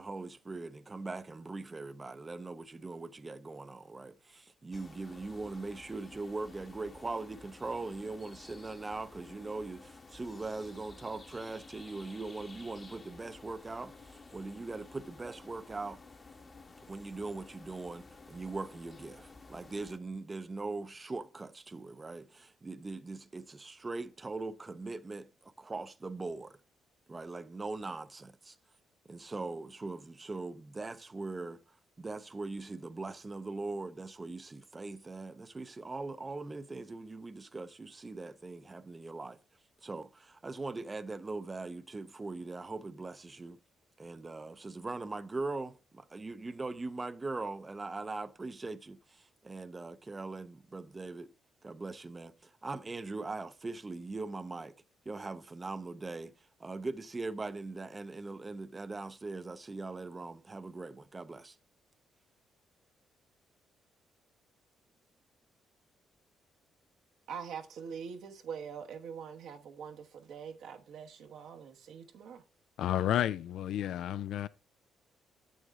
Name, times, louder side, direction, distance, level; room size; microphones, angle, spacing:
voice 1, 0.0-16.0 16.9-26.6 27.1-28.6 29.1-39.4 39.8-43.6 44.0-51.3 51.6-54.7 55.1-61.6, right 3 dB, 25° right, 0.5 m, -41 dB
sound 1, 4.7-20.0, left 3 dB, 30° left, 0.9 m, -53 dB
voice 2, 67.3-72.4, right 7 dB, 75° right, 1.1 m, -44 dB
voice 3, 72.8-74.5, left 11 dB, 80° left, 0.3 m, -31 dB
8.1 x 6.3 x 3.6 m
cardioid pair, 90°, 0 cm